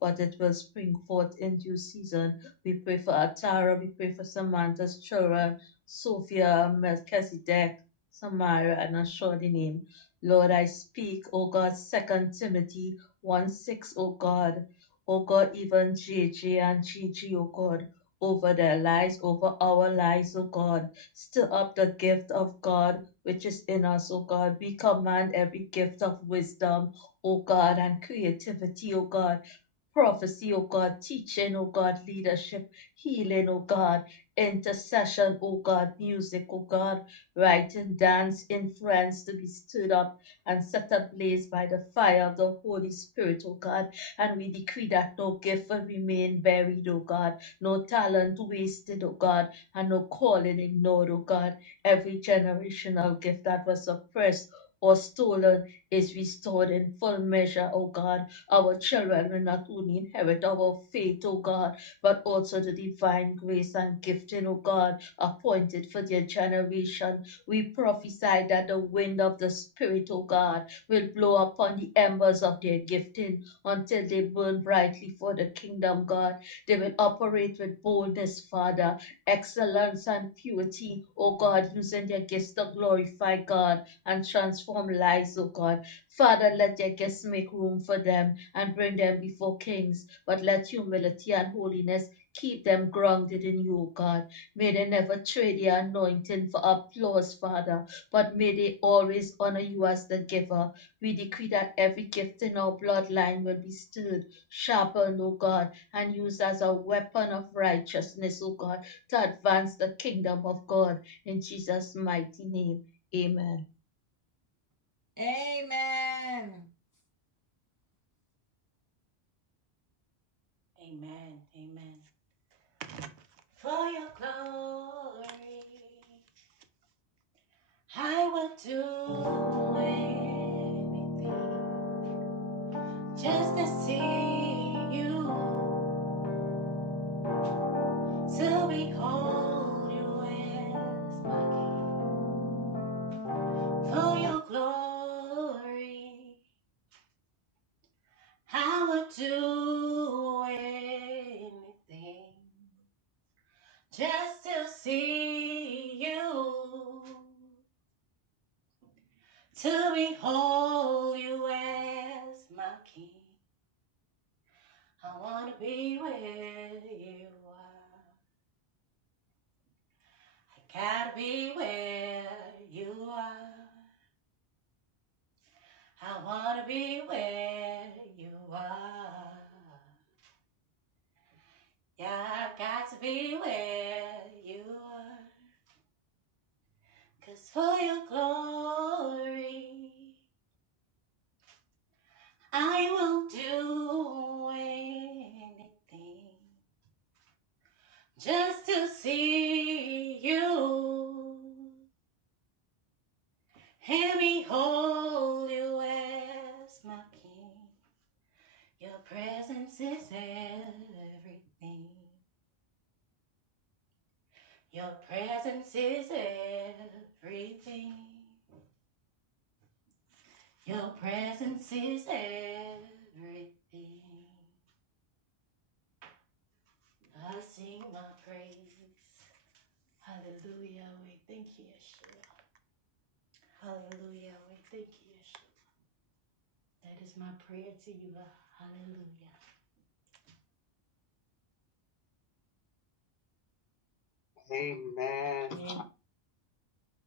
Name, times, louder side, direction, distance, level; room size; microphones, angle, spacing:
voice 1, 0.0-2.3 2.6-5.5 5.9-7.7 8.2-12.9 13.2-14.6 15.1-17.9 18.2-23.0 23.2-29.6 30.0-40.1 40.5-55.6 55.9-73.4 73.6-90.0 90.3-92.0 92.3-104.2 104.5-112.8 113.1-113.6, left 6 dB, 90° left, 1.0 m, -28 dB
voice 2, 115.2-116.7 245.5-245.8, equal, 25° right, 0.5 m, -33 dB
voice 3, 120.8-122.0 122.8-123.1 123.6-126.2 127.9-131.8 132.9-136.2 137.4-137.5 138.3-141.9 143.8-146.4 148.5-152.7 153.9-157.5 159.6-163.2 165.0-168.0 170.7-173.9 175.6-179.8 182.0-185.3 187.2-190.1 192.2-196.3 197.9-201.8 203.5-207.7 208.8-212.2 214.4-214.5 214.7-218.3 218.5-218.6 220.7-224.4 226.0-226.1 227.1-228.9 230.0-232.2 233.6-234.9 235.3-235.4 236.8-239.5, right 7 dB, 80° right, 0.8 m, -35 dB
sound 1, 129.1-144.3, left 2 dB, 25° left, 0.9 m, -32 dB
voice 4, 244.5-245.8, left 7 dB, 55° left, 0.7 m, -35 dB
4.2 x 2.7 x 3.3 m
omnidirectional pair, 1.1 m